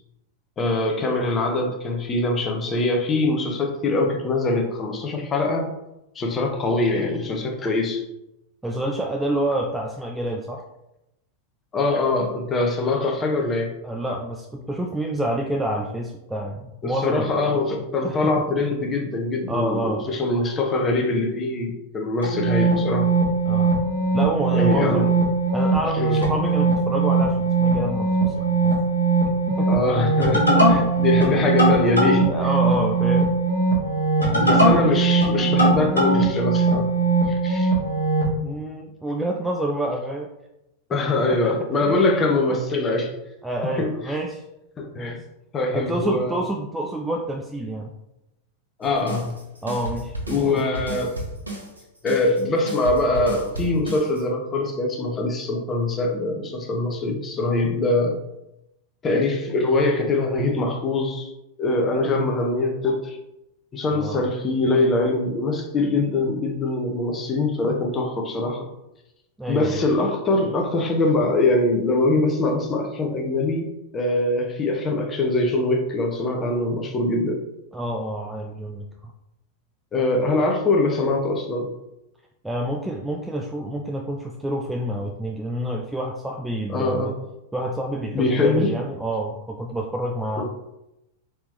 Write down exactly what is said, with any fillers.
آه، كامل العدد، كان في لام شمسية، في مسلسلات كتير أوي كانت نزلت خمستاشر حلقة. مسلسلات قوية يعني، مسلسلات كويسة. اشغال شقه ده اللي هو بتاع اسماء جلال صح؟ اه اه، انت سمعت عن حاجة ولا ايه؟ آه لا، بس كنت بشوف ميمز عليه كده على الفيس وبتاع معظم الصراحة اه، ال... هو كان طالع ترند جدا اه جدا، اه وخصوصا مصطفى غريب اللي فيه كان ممثل هايل بصراحة. اه لا هو يعني يعني معظم، اه. انا اعرف ان صحابي كانوا بيتفرجوا عليه عشان اسماء جلال مخصوص يعني. آه. دي دي حاجة تانية اه دي. اه فاهم. بس أنا مش مش بحبها كممثلة الصراحة. مم، وجهات نظر بقى فاهم. أيوه، ما أنا بقول لك كممثلة. آه ايوه ماشي ماشي. آه، طيب و... تقصد تقصد تقصد جوه التمثيل يعني. اه اه ماشي. و آه، بسمع بقى في مسلسل زمان خالص كان اسمه حديث الصباح والمساء، ده مسلسل مصري بس رهيب ده. تأليف رواية كاتبها نجيب محفوظ، آه، أنغام مغنية التتر. اه مسلسل فيه ليلى علوي وناس كتير جدا جدا من الممثلين، فده كان تحفة بصراحة. ايوه بس ايوه. الأكتر أكتر حاجة بقى يعني لما باجي بسمع بسمع أفلام أجنبي. آه، في أفلام أكشن زي جون ويك، لو سمعت عنه مشهور جدا. اه اه عارف جون ويك اه. آه، هل عارفه ولا سمعت أصلا؟ آه، ممكن ممكن اشوف، ممكن اكون شفت له فيلم او اتنين كده، لان أنا في واحد صاحبي آه بي... بي... آه، في واحد صاحبي بيحبه جامد بيحبه. يعني اه، فكنت بتفرج معاه.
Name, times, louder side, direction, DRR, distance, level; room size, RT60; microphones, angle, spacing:
voice 1, 0.6-5.7 6.2-8.0 11.7-13.8 16.8-23.1 24.5-25.1 25.9-26.2 29.6-32.3 34.4-36.9 37.3-37.7 40.9-43.1 43.8-43.9 44.8-45.2 45.5-46.4 48.8-49.4 50.3-51.2 52.0-58.2 59.0-61.3 61.6-63.2 63.7-68.7 69.5-77.4 79.9-81.7 86.7-87.1 88.1-88.7 90.4-90.5, left 2 dB, 25° left, 2 dB, 0.7 m, -23 dB
voice 2, 8.6-10.6 13.8-17.3 18.0-18.4 19.5-20.1 23.5-23.8 24.1-25.1 25.5-28.8 29.5-29.8 30.3-30.9 32.3-33.3 34.2-34.7 38.4-40.3 41.3-42.0 43.4-44.4 44.9-45.2 45.7-47.9 49.6-50.6 63.9-64.2 69.4-69.9 77.7-79.1 82.4-87.1 87.5-90.4, right 1 dB, 5° right, 1 dB, 0.3 m, -28 dB
sound 1, 22.2-38.3, right 3 dB, 80° left, 1.0 m, -20 dB
sound 2, 48.8-54.2, right 1 dB, 80° right, 0.7 m, -33 dB
3.3 x 3.0 x 3.1 m, 0.90 s
figure-of-eight pair, 90°, 0 cm